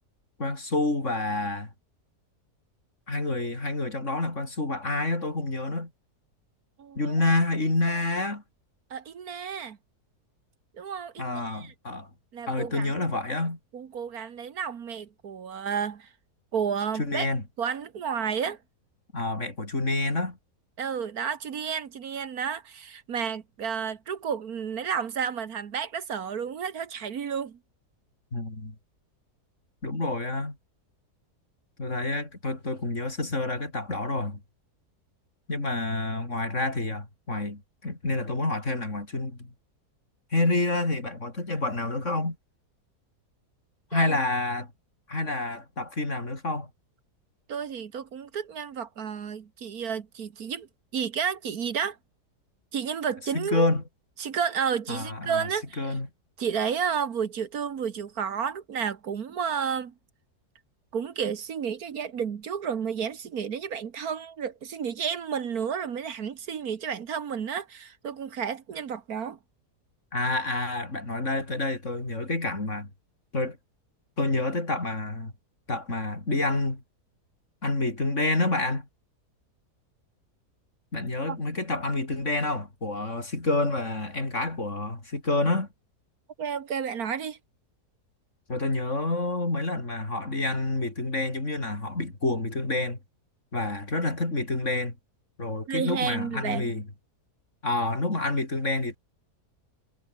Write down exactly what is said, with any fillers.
Quang Su và hai người hai người trong đó là Quang Su và ai á, tôi không nhớ nữa. Không nhớ. Yuna hay Inna á. Ờ, Inna đúng không? Inna à, à, là à, cố tôi nhớ gắng, là vậy á. cũng cố gắng lấy lòng mẹ của của mẹ Chunen. của anh nước ngoài á. À, mẹ của Chunen á. Ừ đó, Julian Julian đó. Mà uh, rốt cuộc lấy lòng sao mà thằng bác đó sợ luôn hết, nó chạy đi luôn. Ừ, đúng rồi á. Tôi thấy á, tôi tôi cũng nhớ sơ sơ ra cái tập đó rồi. Nhưng mà ngoài ra thì à, ngoài nên là tôi muốn hỏi thêm là ngoài Chun Harry ra thì bạn còn thích nhân vật nào nữa không? Hay tôi là hay là tập phim nào nữa không? tôi thì tôi cũng thích nhân vật ờ, chị ờ, chị chị giúp gì cái chị gì đó, chị nhân vật chính. Seeker. Chị Cơn, ờ chị Chị à, Cơn à á. Seeker. Chị đấy ờ, vừa chịu thương vừa chịu khó, lúc nào cũng ờ, cũng kiểu suy nghĩ cho gia đình trước rồi mới dám suy nghĩ đến cho bản thân, rồi suy nghĩ cho em mình nữa rồi mới hẳn suy nghĩ cho bản thân mình á. Tôi cũng khá thích nhân vật đó. À à bạn nói đây tới đây tôi nhớ cái cảnh mà tôi tôi nhớ tới tập mà tập mà đi ăn ăn mì tương đen đó bạn. Bạn nhớ mấy cái tập ăn mì tương đen không, của Seeker và em gái của Seeker đó. Ok ok, bạn nói đi. Rồi tôi nhớ mấy lần mà họ đi ăn mì tương đen giống như là họ bị cuồng mì tương đen và rất là thích mì tương đen. Rồi cái Người lúc Hàn mà người ăn bạn. mì ờ lúc mà ăn mì tương đen thì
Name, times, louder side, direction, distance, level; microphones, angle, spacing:
voice 1, 0.4-1.7 3.1-5.9 6.9-8.4 11.2-12.1 12.5-13.6 17.0-17.4 19.1-20.4 28.3-28.7 29.8-30.6 31.8-34.4 35.5-39.5 40.3-42.4 43.9-44.7 45.1-46.7 53.3-53.8 54.9-55.5 55.8-56.1 70.1-72.9 73.3-73.6 74.2-75.3 75.7-76.8 77.6-78.9 80.9-85.7 88.5-93.0 93.5-95.0 95.4-96.8 97.6-99.0, left 2 dB, 50° left, 5.0 m, -28 dB
voice 2, 6.8-7.2 8.9-9.8 10.7-11.7 12.3-12.9 13.7-16.1 16.5-17.3 17.6-18.6 20.8-27.6 43.9-44.2 47.5-50.7 50.9-52.0 52.7-53.7 54.2-55.9 56.4-59.9 60.9-69.4 81.3-81.4 86.4-87.4 95.7-96.7, right 7 dB, 70° right, 1.8 m, -31 dB
omnidirectional pair, 1.7 m